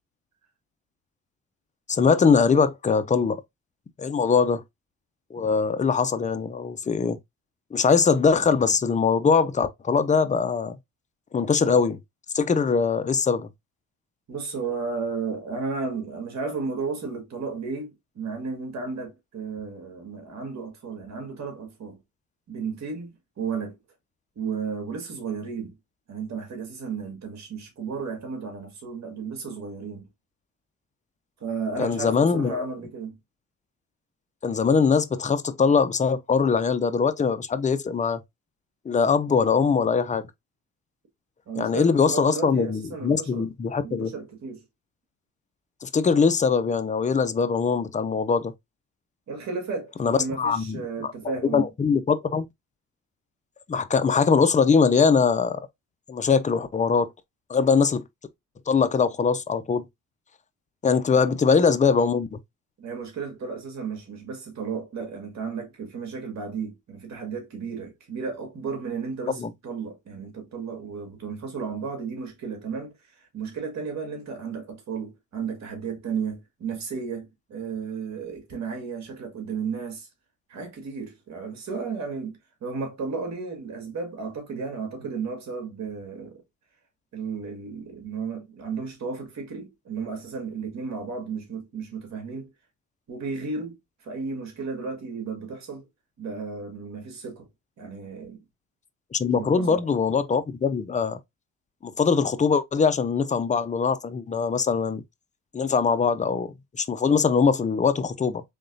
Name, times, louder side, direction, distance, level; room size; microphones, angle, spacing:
voice 1, 1.9-3.4 4.0-4.6 5.3-7.2 7.7-10.8 11.3-12.0 12.3-13.5 31.8-32.6 34.4-38.2 38.9-40.3 41.6-44.1 45.8-48.5 50.0-52.4 53.7-55.7 56.1-57.1 57.5-58.0 58.7-59.8 60.8-62.4 69.4-69.5 99.1-101.2 101.8-105.0 105.5-108.4, left 5 dB, 25° left, 0.5 m, -22 dB
voice 2, 14.3-22.0 22.5-23.8 24.4-25.8 26.1-30.1 31.4-33.2 41.5-43.5 43.8-44.6 49.3-51.7 61.1-61.4 62.8-73.0 73.3-80.1 80.5-86.4 87.1-92.5 93.1-93.8 94.0-95.8 96.2-97.5 97.8-98.4 99.3-99.8, right 5 dB, 65° right, 2.0 m, -33 dB
3.8 x 3.5 x 2.6 m
cardioid pair, 90°, 30 cm